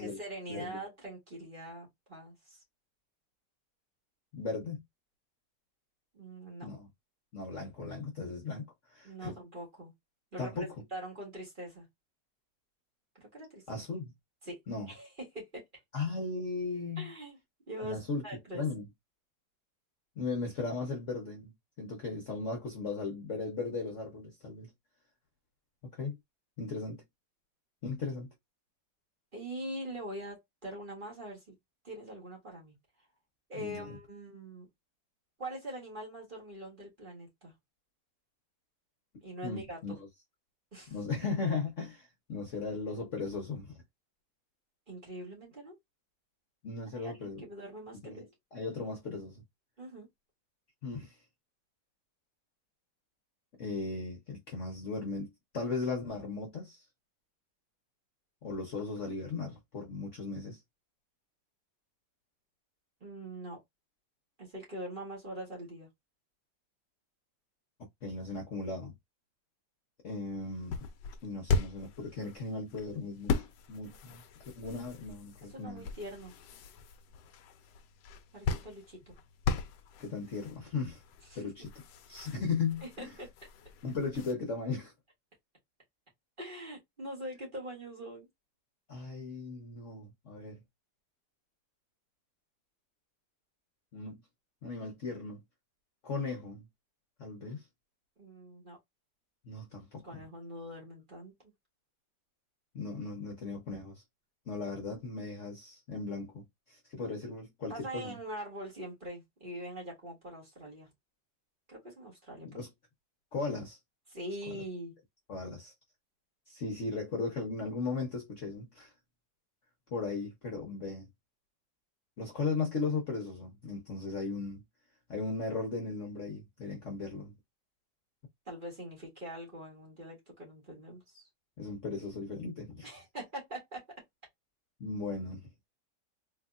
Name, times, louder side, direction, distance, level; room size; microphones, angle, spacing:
voice 1, 0.0-2.6 6.1-6.7 9.0-9.9 10.3-11.8 13.1-13.8 14.4-14.6 14.9-15.1 15.3-15.6 17.0-17.4 17.7-18.6 29.3-31.5 31.8-32.7 33.5-34.7 35.4-37.5 39.2-39.8 40.7-40.9 44.9-45.7 46.9-48.3 49.8-50.1 63.0-63.6 64.4-65.9 75.5-76.3 78.3-79.1 81.3-81.4 82.8-83.3 86.4-88.3 98.2-98.8 100.0-101.5 107.7-110.9 111.7-112.5 114.1-114.9 128.5-131.3 132.8-133.8, right 1 dB, 30° right, 1.7 m, -43 dB
voice 2, 4.3-4.8 6.6-6.9 7.3-9.3 10.4-10.7 13.7-14.1 14.7-14.9 15.9-17.1 17.8-18.2 18.5-18.9 20.2-24.7 25.9-26.1 26.6-27.0 27.8-28.3 33.6-34.0 39.4-40.1 40.9-43.8 46.6-47.4 48.0-48.2 48.5-49.4 50.8-51.1 53.6-56.8 58.4-60.6 68.0-68.9 70.0-70.8 71.2-73.4 73.7-74.2 74.6-75.9 80.0-81.0 81.4-81.7 82.1-83.1 83.8-84.9 88.9-90.6 93.9-94.2 94.6-95.4 96.0-96.7 97.2-97.6 99.4-100.2 102.7-104.0 104.5-108.2 112.4-112.7 113.3-113.8 114.5-114.6 115.3-115.7 116.5-118.9 119.9-121.1 122.2-124.6 125.1-127.3 131.6-132.9 134.8-135.4, left 4 dB, 50° left, 1.0 m, -37 dB
sound 1, 70.3-84.3, left 5 dB, 80° left, 1.2 m, -38 dB
3.8 x 2.9 x 2.4 m
omnidirectional pair, 1.9 m